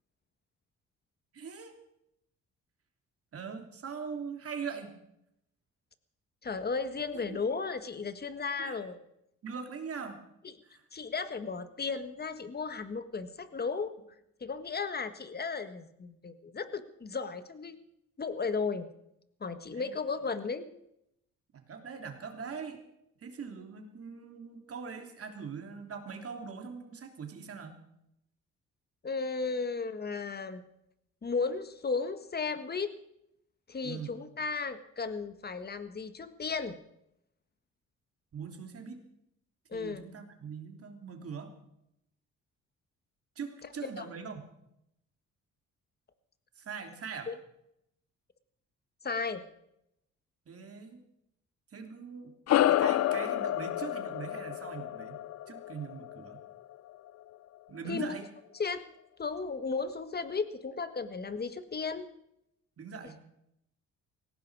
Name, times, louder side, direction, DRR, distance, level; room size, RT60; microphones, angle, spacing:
voice 1, 1.3-1.7 3.3-5.0 7.1-7.4 8.6-8.8 9.4-10.2 10.6-10.8 19.7-19.9 21.5-22.8 23.2-27.8 33.8-34.2 38.3-39.0 39.7-41.5 43.4-44.5 46.6-47.3 50.5-51.0 51.7-52.4 52.7-56.4 57.7-58.2 62.8-63.2, right 6 dB, 50° right, 4 dB, 3.2 m, -41 dB
voice 2, 6.4-9.0 10.9-13.9 14.4-17.8 18.2-18.9 19.4-20.7 29.0-30.6 31.2-32.9 33.7-36.7 39.7-40.0 44.0-44.1 47.3-47.4 49.0-49.4 57.9-58.1 58.6-58.8 59.2-62.1, left 4 dB, 30° left, 10 dB, 1.6 m, -34 dB
sound 1, 52.5-57.2, left 13 dB, 60° left, 0.5 m, -30 dB
18.0 x 16.5 x 4.8 m, 0.79 s
cardioid pair, 90°, 30 cm